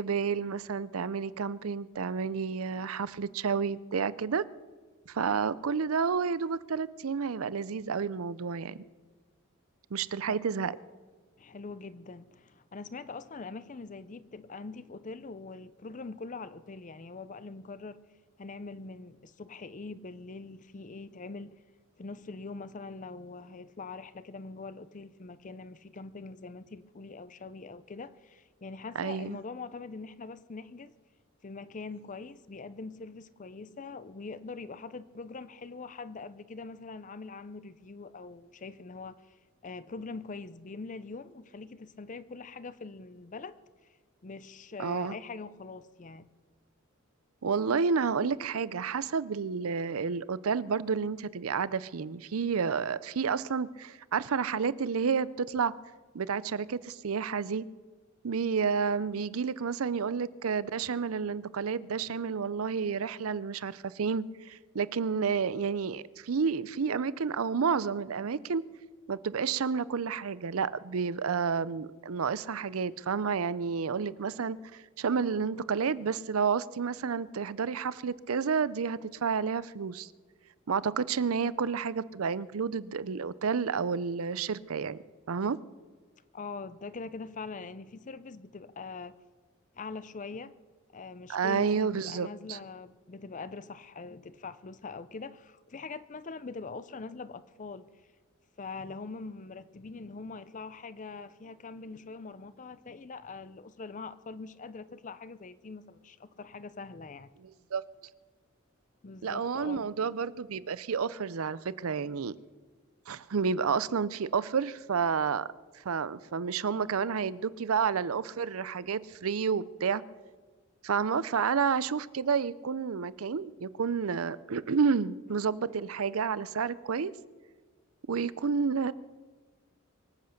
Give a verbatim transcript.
بال مثلا تعملي كامبينج، تعملي آه، حفلة شوي بتاع كده. فكل ده هو يا دوبك تلات ايام، هيبقى لذيذ قوي الموضوع يعني، مش تلحقي تزهقي. حلو جدا. انا سمعت اصلا الاماكن اللي زي دي بتبقى انتي في اوتيل والبروجرام كله على الاوتيل، يعني هو بقى اللي مقرر هنعمل من الصبح ايه، بالليل في ايه تعمل في نص اليوم. مثلا لو هيطلع رحلة كده من جوه الاوتيل في مكان نعمل فيه كامبينج زي ما انتي بتقولي او شوي او كده. يعني حاسة ايوه الموضوع معتمد ان احنا بس نحجز في مكان كويس بيقدم سيرفيس كويسة ويقدر يبقى حاطط بروجرام حلو، حد قبل كده مثلا عامل عنه ريفيو او شايف ان هو بروجرام كويس بيملى اليوم ويخليكي تستمتعي بكل حاجة في البلد، مش آه، أي اه. حاجة وخلاص يعني. والله انا هقولك حاجه، حسب ال- الاوتيل برضو اللي انت هتبقي قاعده فيه. يعني في في اصلا، عارفه رحلات اللي هي بتطلع بتاعت شركات السياحه دي، بي بيجي لك مثلا يقولك ده شامل الانتقالات، ده شامل والله رحله اللي مش عارفه فين. لكن يعني في في اماكن او معظم الاماكن ما بتبقاش شامله كل حاجه، لا بيبقى ناقصها حاجات، فاهمه؟ يعني يقولك مثلا شامل الانتقالات، بس لو عوزتي مثلا تحضري حفلة كذا دي هتدفعي عليها فلوس. ما اعتقدش ان هي كل حاجة بتبقى included الاوتيل او الشركة، يعني فاهمة؟ اه ده كده كده فعلا، لأن في سيرفيس بتبقى أعلى شوية. آه، مش كل الناس اللي ايوه بتبقى بالظبط. نازلة بتبقى قادرة صح تدفع فلوسها أو كده. وفي حاجات مثلا بتبقى أسرة نازلة بأطفال، فلو هم مرتبين ان هم يطلعوا حاجة فيها كامبينج شوية مرمطة، هتلاقي لا الأسرة اللي معاها أطفال مش قادرة تطلع حاجة زي دي مثلا، مش أكتر حاجة سهلة يعني. بالظبط. لا بالظبط هو اه. الموضوع برضو بيبقى فيه اوفرز على فكرة يعني، بيبقى اصلا في اوفر ف... ف... فمش هم كمان هيدوكي بقى على الاوفر حاجات فري وبتاع، فاهمة؟ فأنا أشوف كده يكون مكان يكون مظبط الحاجة على سعر كويس، ويكون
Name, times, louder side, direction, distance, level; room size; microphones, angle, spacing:
voice 1, 0.0-4.4 5.1-8.8 9.9-10.7 29.0-29.4 44.8-45.2 47.4-55.7 56.1-57.7 58.2-68.6 69.1-80.1 80.7-85.0 85.3-85.6 91.3-92.6 107.7-107.8 109.2-112.4 113.1-115.5 115.8-120.0 120.8-127.1 128.1-128.9, right 6 dB, 85° right, 0.6 m, -30 dB
voice 2, 11.4-18.0 18.4-21.6 22.0-30.9 31.4-39.4 39.6-43.6 44.2-46.3 86.3-89.1 89.7-90.6 90.9-97.9 98.6-107.3 109.0-109.9, left 4 dB, 35° left, 0.5 m, -43 dB
24.0 x 8.2 x 6.5 m
head